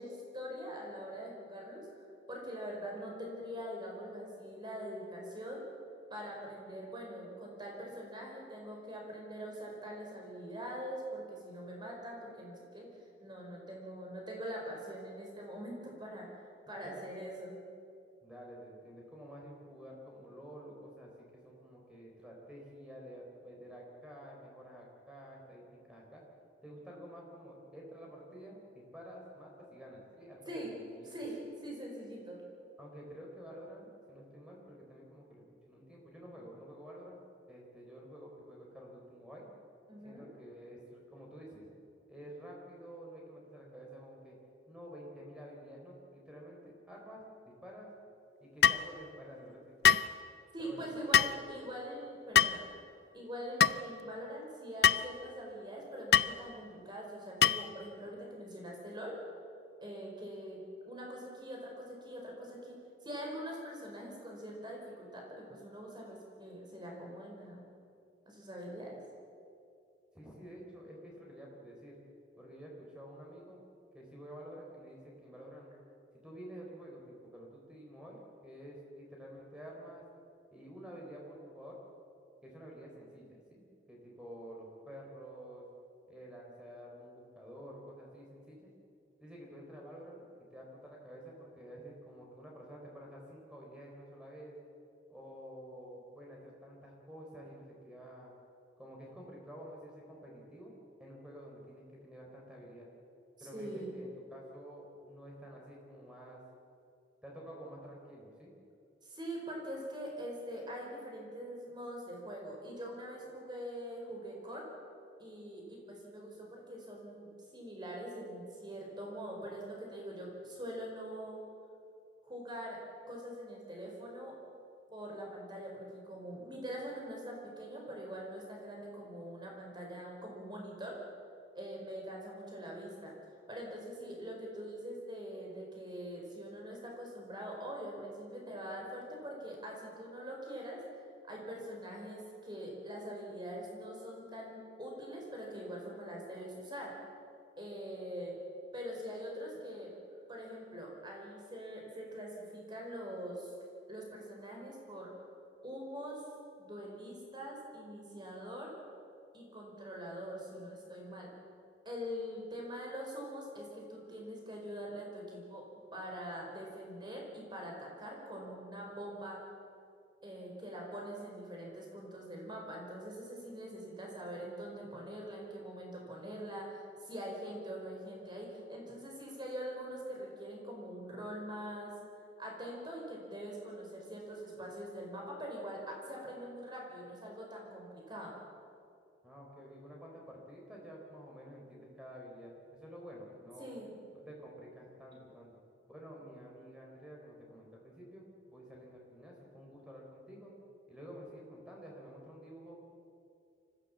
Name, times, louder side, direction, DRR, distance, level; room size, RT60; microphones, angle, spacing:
voice 1, 0.0-1.9 2.3-5.6 6.1-12.9 13.2-16.4 16.7-17.6 30.5-30.7 31.0-32.4 39.9-40.3 50.5-52.7 53.1-59.2 59.8-60.6 60.8-67.6 68.2-69.0 103.4-104.0 109.0-114.6 115.2-117.3 117.5-121.4 122.2-122.8 123.1-124.3 124.9-131.0 131.5-133.1 133.5-140.8 141.2-146.9 147.6-148.4 148.7-149.9 150.3-153.5 153.9-155.1 155.6-156.2 156.6-158.7 159.3-161.3 161.8-165.6 165.9-169.4 170.2-181.9 182.4-188.4 193.6-193.9, equal, 25° right, -1 dB, 4.9 m, -43 dB
voice 2, 18.2-26.2 26.6-30.4 30.9-31.1 32.8-37.2 37.5-39.5 40.0-41.7 42.1-44.4 44.7-47.2 47.6-47.9 48.4-50.0 50.6-51.4 70.1-72.0 72.4-73.6 73.9-75.7 76.2-80.0 80.5-81.8 82.4-85.6 86.1-88.7 89.2-90.2 90.5-94.6 95.1-98.3 98.8-100.7 101.0-102.9 103.4-106.4 107.2-108.5 189.2-193.7 194.1-195.6 195.9-200.5 200.9-202.9, equal, 5° right, -2 dB, 4.0 m, -50 dB
sound 1, 48.6-48.9 49.8-50.1 51.1-51.4 52.3-52.6 53.6-53.8 54.8-55.1 56.1-56.3 57.4-57.7, left 8 dB, 60° left, 0.5 m, -24 dB
25.0 x 15.5 x 7.5 m, 2.5 s
head